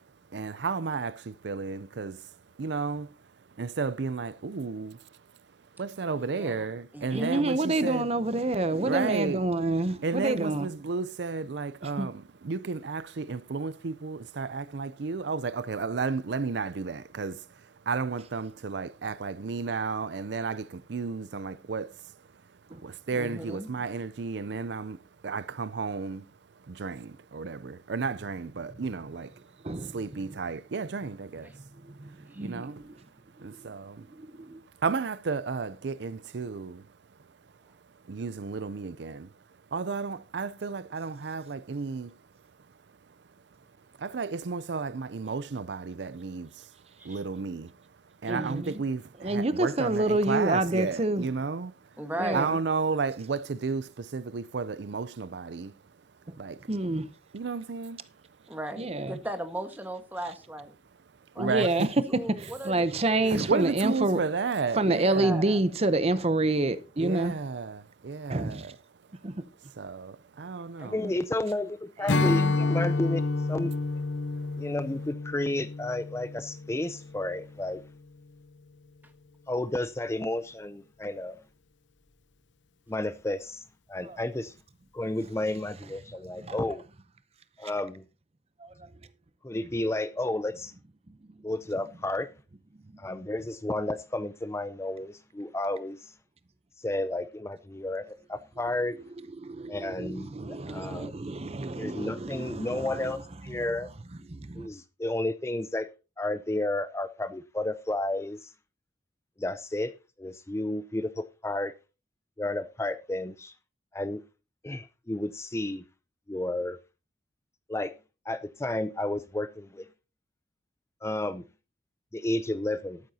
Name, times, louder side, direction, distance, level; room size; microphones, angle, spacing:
voice 1, 0.3-2.2 2.6-3.1 3.6-5.0 5.8-8.1 8.8-9.4 10.0-22.0 22.8-26.2 26.6-29.4 29.8-31.5 32.4-32.8 33.4-34.1 34.8-36.8 38.1-39.3 39.7-42.2 44.0-46.7 47.0-47.7 48.2-51.7 52.3-55.7 56.4-56.7 57.3-58.0 61.4-61.9 63.4-65.5 67.0-68.8 69.7-71.0, right 4 dB, 70° right, 0.5 m, -32 dB
voice 2, 6.1-6.6 6.9-7.4 8.7-8.9 23.1-23.7 31.4-31.6 32.3-32.5 47.0-47.2 48.3-48.7 52.0-52.4 58.5-60.7 61.3-61.8 62.1-63.3 65.1-65.6 70.8-70.9, right 1 dB, 10° right, 1.5 m, -38 dB
voice 3, 7.1-10.7 11.8-12.1 22.7-22.8 29.6-30.2 32.0-33.0 33.4-33.6 34.2-34.6 48.3-48.8 49.2-51.3 52.2-52.6 56.3-56.4 56.7-57.1 58.8-59.2 61.4-61.9 62.4-64.2 64.7-67.3 68.3-68.7 69.2-69.4 71.0-71.1 72.0-72.5 84.0-84.2 86.4-86.6 88.6-88.9 99.4-103.2 104.3-104.7, right 2 dB, 35° right, 0.7 m, -28 dB
voice 4, 70.8-73.2 73.5-73.7 74.6-77.8 79.5-81.4 82.9-84.6 84.9-86.8 87.6-88.0 89.4-90.7 91.4-92.3 93.0-96.1 96.8-99.0 99.7-101.2 101.8-103.9 104.6-105.9 106.2-108.5 109.4-109.9 110.2-111.7 112.4-113.5 113.9-114.2 114.6-115.8 116.3-116.8 117.7-117.9 118.3-119.9 121.0-121.4 122.1-123.0, left 1 dB, 15° left, 0.4 m, -32 dB
Strum, 72.1-77.5, left 3 dB, 80° left, 0.8 m, -29 dB
13.0 x 12.5 x 2.8 m
head